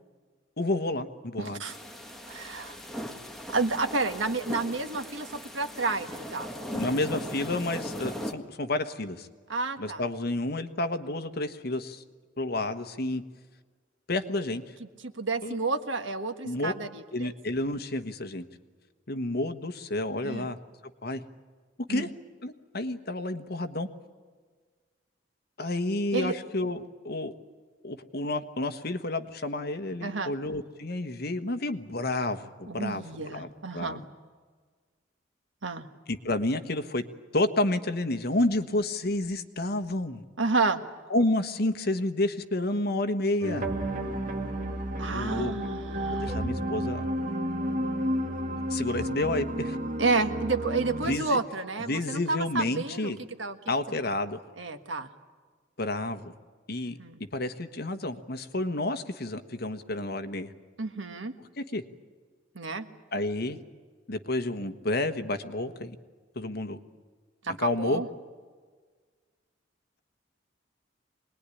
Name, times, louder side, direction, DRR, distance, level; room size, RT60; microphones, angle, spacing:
voice 1, 0.6-1.6 6.7-9.3 9.8-12.0 12.4-13.2 14.1-14.6 15.4-15.6 16.4-16.7 17.1-18.5 19.1-20.6 21.0-21.2 21.9-22.1 22.4-23.9 25.6-27.3 27.8-34.0 36.1-37.0 37.3-40.2 41.1-43.7 45.1-45.5 46.1-47.0 48.7-49.8 51.0-51.4 51.9-53.2 53.7-54.4 55.8-56.3 56.7-57.0 57.3-60.5 61.6-61.8 63.1-63.6 64.1-65.9 66.3-66.8 67.6-68.0, left 2 dB, 55° left, 9 dB, 1.3 m, -30 dB
voice 2, 1.4-1.8 2.3-2.8 3.5-6.7 9.5-10.0 14.8-17.3 20.2-20.5 21.9-22.1 26.1-26.3 30.0-30.3 32.6-34.0 35.6-35.9 40.4-40.8 45.0-46.4 50.0-53.6 54.6-55.1 57.0-57.2 60.8-61.3 62.5-62.9 67.4-68.1, right 3 dB, 85° right, 8 dB, 1.5 m, -30 dB
sound 1, 1.6-8.3, equal, ahead, 1.7 m, -38 dB
sound 2, 43.4-51.2, right 1 dB, 45° right, 1.9 m, -31 dB
25.0 x 20.0 x 9.9 m, 1.5 s
head